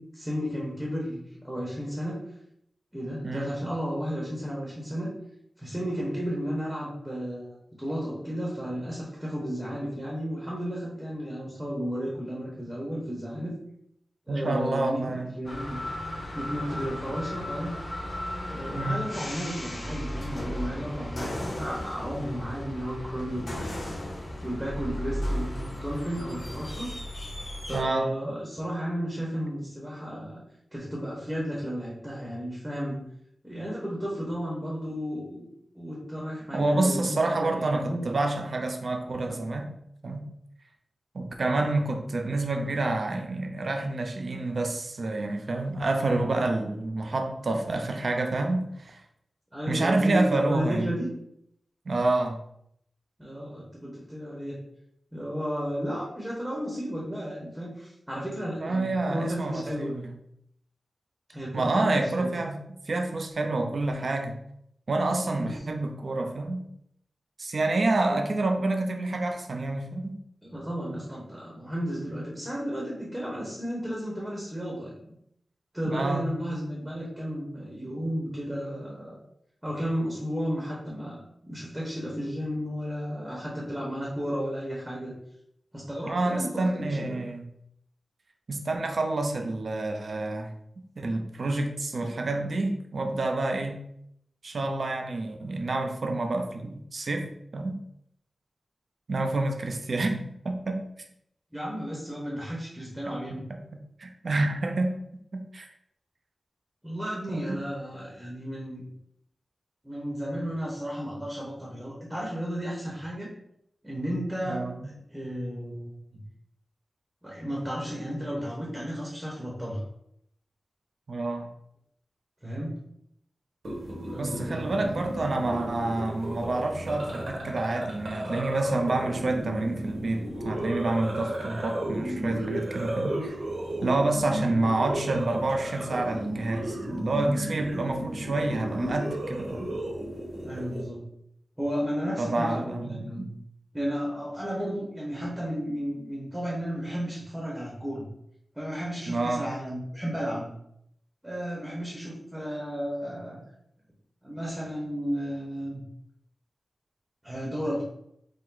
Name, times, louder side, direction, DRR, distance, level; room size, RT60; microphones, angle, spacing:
voice 1, 0.1-2.2 2.9-5.1 5.6-13.5 14.3-15.0 15.4-15.8 16.3-17.7 18.5-21.3 21.6-23.8 24.4-26.9 27.7-30.4 30.7-33.0 33.4-35.5 35.7-37.4 37.7-38.0 49.5-51.1 53.2-54.6 55.1-60.0 61.3-61.7 62.2-62.4 65.3-65.8 68.1-68.2 70.4-74.9 75.7-79.2 79.6-85.1 85.7-87.2 101.5-103.4 106.8-108.8 109.8-113.3 113.8-116.2 117.2-119.8 122.4-122.8 123.9-124.8 134.3-134.6 140.4-141.0 141.6-143.2 143.7-148.1 148.5-150.5 151.2-153.4 154.2-155.8 157.2-157.8, equal, 10° right, -4 dB, 1.1 m, -33 dB
voice 2, 14.3-15.4 18.7-19.0 27.7-28.1 36.5-39.7 40.0-40.3 41.1-49.0 49.7-50.9 51.9-52.4 58.6-60.1 61.5-64.4 64.9-66.6 67.4-70.2 75.8-76.3 86.1-87.4 88.5-90.5 91.0-93.9 94.4-97.8 99.1-100.8 103.3-103.6 104.0-105.0 105.3-105.7 107.3-107.6 114.5-114.9 121.1-121.5 124.2-133.4 133.8-139.7 142.2-143.3 149.1-149.5, right 2 dB, 65° right, 4 dB, 0.5 m, -28 dB
sound 1, 15.4-27.8, left 1 dB, 60° left, 0.9 m, -35 dB
sound 2, 123.6-140.9, right 1 dB, 80° right, 1.5 m, -34 dB
4.7 x 2.2 x 3.9 m, 0.75 s
wide cardioid pair, 105°, 0 cm